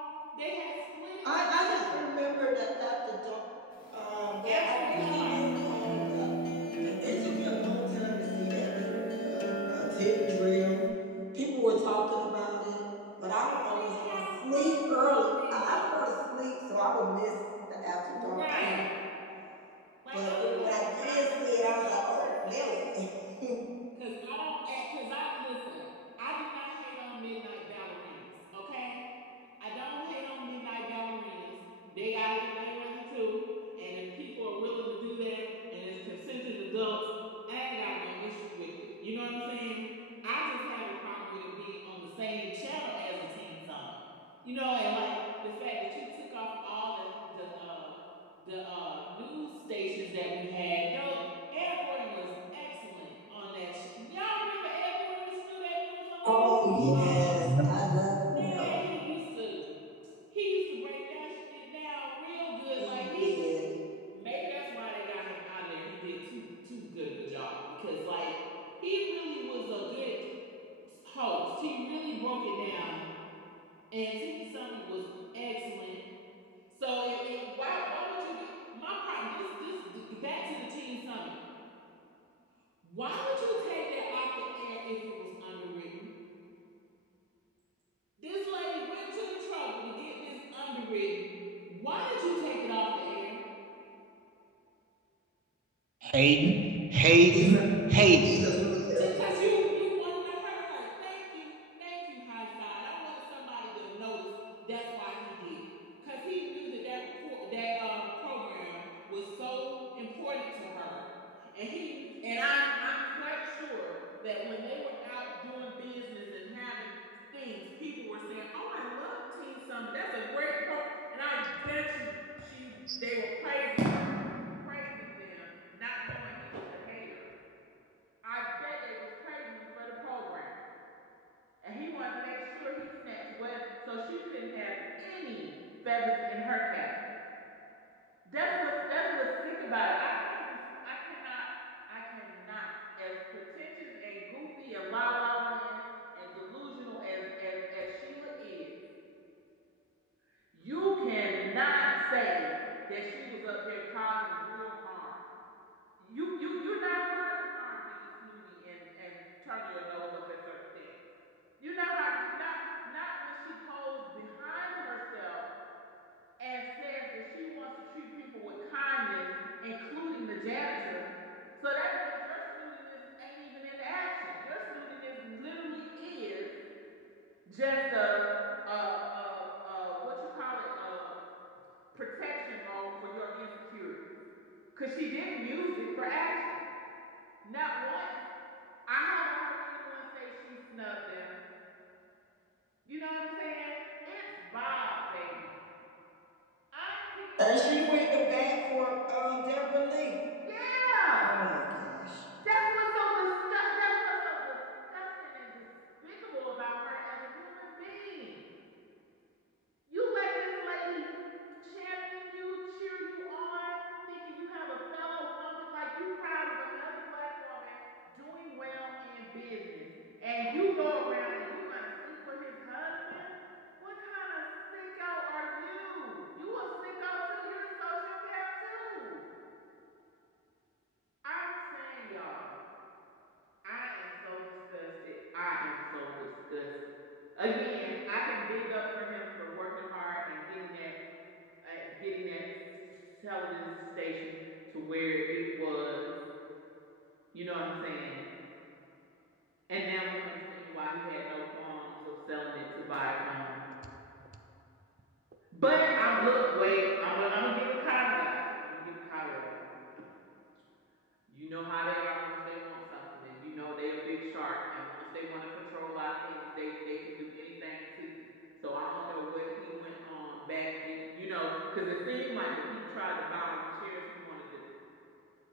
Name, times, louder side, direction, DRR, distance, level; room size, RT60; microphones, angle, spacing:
voice 1, 0.3-1.9 4.4-5.5 13.5-15.0 15.4-15.9 18.1-18.9 20.0-22.8 24.0-25.9 26.2-29.0 29.6-31.6 31.9-33.4 33.8-37.0 37.5-39.9 40.2-44.0 44.4-48.0 48.4-51.3 51.5-57.3 58.2-59.6 60.3-63.4 64.1-68.3 68.8-70.2 71.0-73.1 73.9-75.1 75.3-76.0 76.8-81.4 82.8-86.1 88.2-91.3 91.7-93.4 98.9-104.3 104.6-105.7 106.0-108.8 109.1-111.1 111.5-114.0 114.2-117.0 117.3-124.2 124.6-127.3 128.2-130.5 131.6-135.5 135.8-136.9 138.3-140.6 140.8-141.5 141.9-142.7 143.0-145.8 146.1-148.8 150.5-152.5 152.9-155.2 156.0-160.9 161.6-165.4 166.4-169.3 169.6-171.1 171.6-176.5 177.5-178.3 178.7-181.1 181.9-184.0 184.8-186.6 187.4-188.1 188.9-191.4 192.9-193.8 194.0-195.5 196.7-197.7 200.4-201.4 202.4-204.6 204.9-205.7 206.0-208.4 209.9-211.1 211.6-217.8 218.2-219.9 220.2-223.3 223.8-224.5 224.7-229.3 231.2-232.6 233.6-236.7 237.4-241.0 241.6-242.5 243.2-244.4 244.7-246.1 247.3-248.3 249.7-253.6 255.5-259.6 261.3-268.1 268.6-274.6, right 1 dB, 90° right, -4 dB, 0.6 m, -36 dB
voice 2, 1.2-3.4 3.9-6.3 6.8-10.8 11.3-12.8 13.2-17.3 17.7-18.8 20.1-23.1 23.4-23.6 56.2-58.7 63.2-63.7 97.3-97.6 98.2-99.1 197.4-200.2 201.2-201.4 201.7-202.2, right 1 dB, 60° right, -4 dB, 1.1 m, -31 dB
sound 1, 3.7-10.9, equal, 50° left, 0.6 m, -34 dB
voice 3, 56.8-57.7 96.0-96.6 96.9-97.6 97.9-98.5 122.9-123.0, right 3 dB, 45° right, 6 dB, 0.4 m, -23 dB
7.6 x 4.5 x 3.2 m, 2.9 s
head